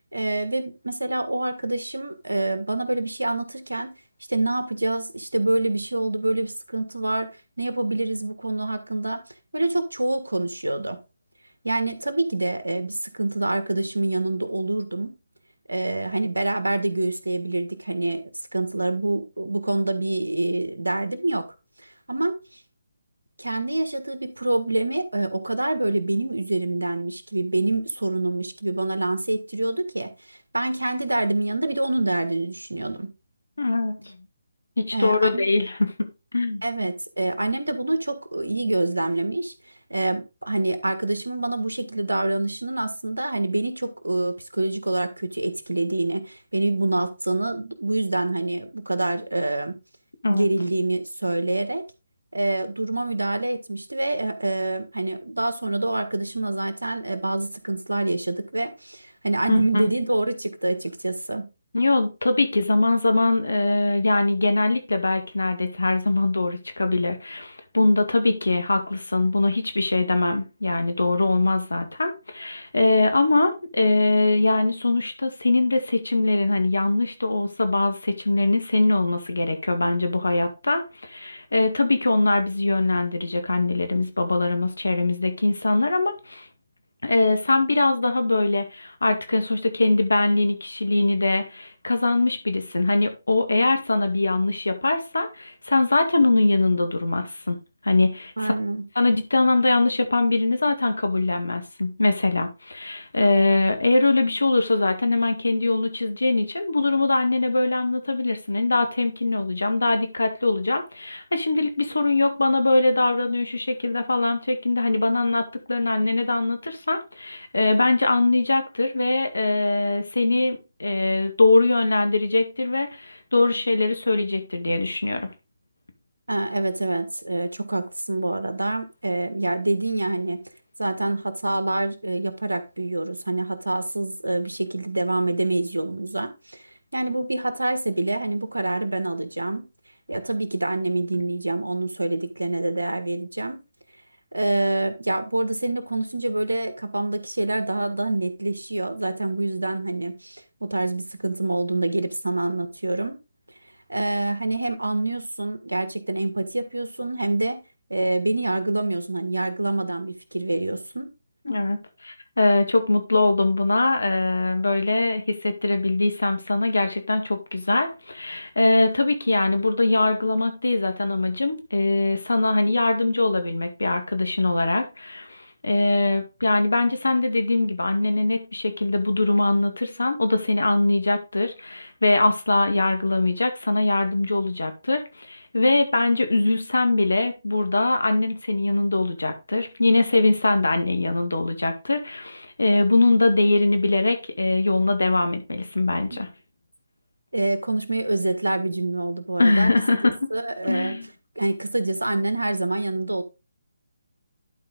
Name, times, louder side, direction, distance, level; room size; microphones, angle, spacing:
voice 1, 0.1-3.9 4.3-7.3 7.6-9.2 9.5-11.0 11.6-15.1 15.7-18.2 18.5-21.5 22.1-22.3 23.4-33.1 34.9-35.4 36.6-39.5 39.9-49.8 50.3-51.8 52.3-61.5 98.4-98.8 126.3-130.4 130.8-136.6 136.9-139.7 140.1-143.6 144.3-153.2 153.9-157.6 157.9-161.1 196.1-196.2 197.3-199.7 200.0-201.0 201.3-203.2, right 2 dB, 85° right, 1.6 m, -26 dB
voice 2, 33.6-34.2 34.8-35.9 36.3-36.6 50.2-50.5 59.5-59.9 61.7-86.5 87.0-97.6 97.8-98.5 99.0-125.3 161.5-196.3 199.4-200.3 200.6-201.1, left 2 dB, 80° left, 2.1 m, -22 dB
11.5 x 4.7 x 3.9 m
figure-of-eight pair, 150°, 0 cm